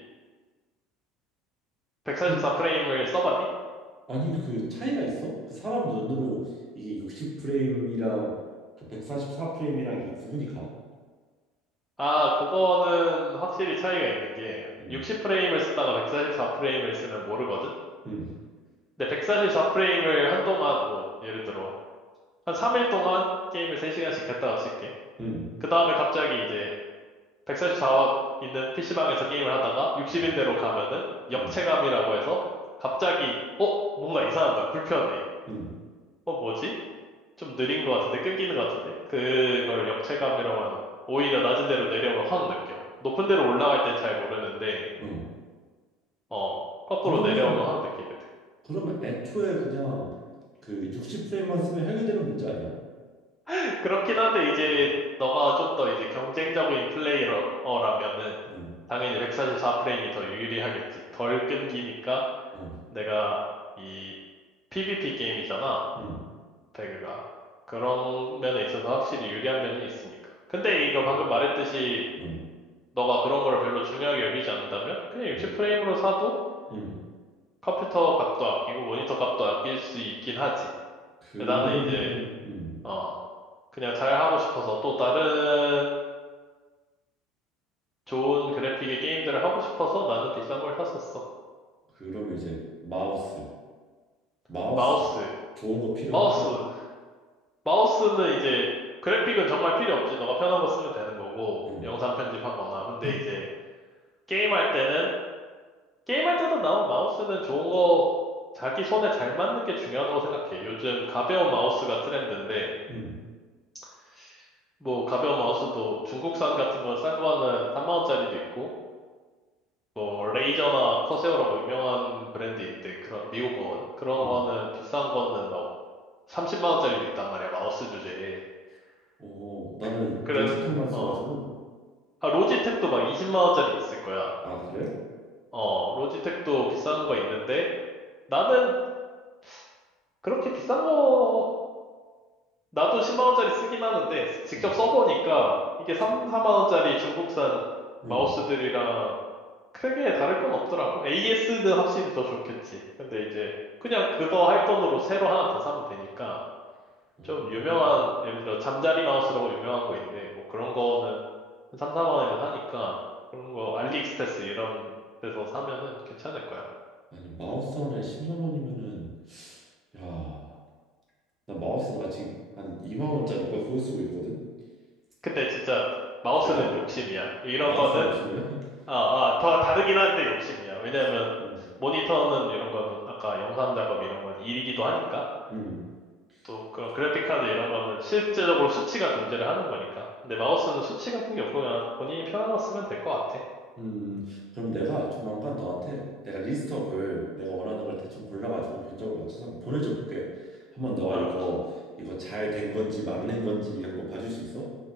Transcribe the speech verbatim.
백사십사 프레임을 써봤니? 아니 그 차이가 있어? 그 사람 눈으로 이게 육십 프레임이랑 그 백사십사 프레임이랑 이게 구분이 가? 아, 그거는 확실히 차이가 있는 게 음. 육십 프레임을 쓰다가 백사십사 프레임을 쓰면 모르거든? 음. 근데 백사십사 프레임을 한동안 뭐 예를 들어 한 삼 일 동안 게임을 세 시간씩 했다고 칠게. 음. 그 다음에 갑자기 이제 백사십사 있는 피시방에서 게임을 하다가 육십인대로 가면은 역체감이라고 해서 갑자기 어? 뭔가 이상한 거야. 불편해. 음. 어 뭐지? 좀 느린 것 같은데? 끊기는 것 같은데? 그걸 역체감이라고 하는 오히려 낮은 데로 내려오면 확 느껴. 높은 데로 올라갈 땐 잘 모르는데 음. 어 거꾸로 내려오면 확 느끼거든. 그러면 애초에 그냥 그 육십 프레임만 쓰면 해결되는 문제 아니야? 그렇긴 한데 이제 너가 좀 더 이제 경쟁적인 플레이어라면은 음. 당연히 백사십사 프레임이 더 유리하겠지. 덜 끊기니까 음. 내가 이 피브이피 게임이잖아. 음. 배그가. 그런 면에 있어서 확실히 유리한 면이 있으니까. 근데 이거 방금 말했듯이 음. 너가 그런 걸 별로 중요하게 여기지 않는다면 그냥 육십 프레임으로 사도 음. 컴퓨터 값도 아끼고 모니터 값도 아낄 수 있긴 하지. 그... 나는 이제 음. 어 그냥 잘 하고 싶어서 또 다른 좋은 그래픽의 게임들을 하고 싶어서 나는 비싼 걸 샀었어. 그러면 이제 마우스 마우스, 마우스. 좋은 거 필요 마우스 없어? 마우스는 이제 그래픽은 정말 필요 없지. 너가 편한 거 쓰면 되는 거고 음. 영상 편집하거나. 근데 음. 이제 게임할 때는 게임할 때도 나온 마우스는 좋은 거 자기 손에 잘 맞는 게 중요하다고 생각해. 요즘 가벼운 마우스가 트렌드인데 음. 뭐 가벼운 마우스도 중국산 같은 거 싼 거는 삼만 원짜리도 있고 뭐 레이저나 커세어라고 유명한 브랜드 있대. 그런 미국 거 그런 음. 거는 비싼 거는 막 삼십만 원짜리도 있단 말이야. 마우스 주제에. 오, 나는 그래, 로지텍만 써가지고. 어. 아, 로지텍도 막 이십만 원짜리 있을 거야. 아, 그래? 어, 로지텍도 비싼 거 있는데 나는 그렇게 비싼 거 나도 십만 원짜리 쓰긴 하는데 직접 써보니까 이게 삼, 사만 원짜리 중국산 음. 마우스들이랑 크게 다를 건 없더라고. 에이에스는 확실히 더 좋겠지. 근데 이제 그냥 그거 할 돈으로 새로 하나 더 사면 되니까 좀 유명한 예를 들어 잠자리 마우스라고 유명한 거 있는데 뭐 그런 거는 한 삼, 사만 원이면 하니까 그런 거 알리익스프레스 이런 데서 사면은 괜찮을 거야. 아니 마우스 하나에 십만 원이면은 야, 나 마우스가 지금 한 이만 원짜리 거 그거 쓰고 있거든. 근데 진짜 마우스는 욕심이야. 이런 거는 아, 아, 더 다르긴 한데 욕심이야. 왜냐면 음. 모니터는 이런 거는 아까 영상 작업 이런 건 일이기도 하니까 음. 또 그런 그래픽 카드 이런 거는 실제적으로 수치가 존재를 하는 거니까. 근데 마우스는 수치 같은 게 없고 그냥 본인이 편한 거 쓰면 될 것 같아. 음, 그럼 내가 조만간 너한테 내가 리스트업을 내가 원하는 걸 대충 골라가지고 결정을 맞춰서 한번 보내줘 볼게. 한번 너가 이거 이거 잘 된 건지 막는 건지 한번 봐줄 수 있어?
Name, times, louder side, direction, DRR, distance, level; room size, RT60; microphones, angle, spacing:
voice 1, 2.1-3.5 12.0-17.7 19.1-21.7 22.5-24.9 25.7-26.7 27.5-28.1 28.4-31.0 31.3-32.4 32.8-33.7 34.0-35.2 36.3-36.7 37.4-40.8 41.1-44.9 46.3-46.6 47.0-47.8 53.5-54.9 55.2-58.3 58.9-62.2 62.9-63.4 63.8-64.1 64.7-65.8 66.8-67.2 67.7-70.2 70.5-72.0 73.0-76.3 77.6-80.7 81.4-82.1 82.8-83.2 83.8-85.9 88.1-91.0 94.8-95.3 96.1-96.6 97.7-98.7 99.0-103.5 104.3-105.1 106.1-108.1 108.5-112.7 114.2-114.3 114.8-118.7 120.0-125.7 126.3-128.4 130.3-130.5 130.9-131.1 132.2-134.3 135.5-137.6 138.3-138.7 139.4-139.6 140.2-141.5 142.7-147.6 148.1-149.1 149.7-153.5 153.8-156.4 157.2-161.2 161.7-163.0 163.3-164.9 165.2-166.7 175.2-175.8 176.2-178.1 178.9-181.3 181.8-185.2 186.4-193.4 201.1-201.3, equal, 5° left, -5 dB, 0.3 m, -26 dB
voice 2, 4.1-6.4 6.7-8.3 8.8-10.7 14.8-15.0 18.0-18.3 25.2-25.4 30.1-30.2 31.3-31.5 35.5-35.7 45.0-45.2 47.0-47.6 48.6-50.1 50.6-52.7 58.5-58.7 62.5-62.8 66.0-66.2 71.0-71.3 72.2-72.4 75.3-75.4 76.7-76.9 81.2-82.7 92.0-93.5 94.5-94.8 95.6-96.5 101.6-101.9 103.0-103.2 112.9-113.1 123.2-123.3 124.2-124.3 129.2-131.4 134.4-134.9 144.6-144.7 148.0-148.3 157.2-157.8 167.1-169.7 169.9-170.5 171.5-174.4 176.4-176.7 177.6-178.6 181.4-181.6 185.5-185.8 193.8-204.7, right 1 dB, 20° right, -5 dB, 0.8 m, -32 dB
2.5 x 2.4 x 2.3 m, 1.4 s
figure-of-eight pair, 65°, 0 cm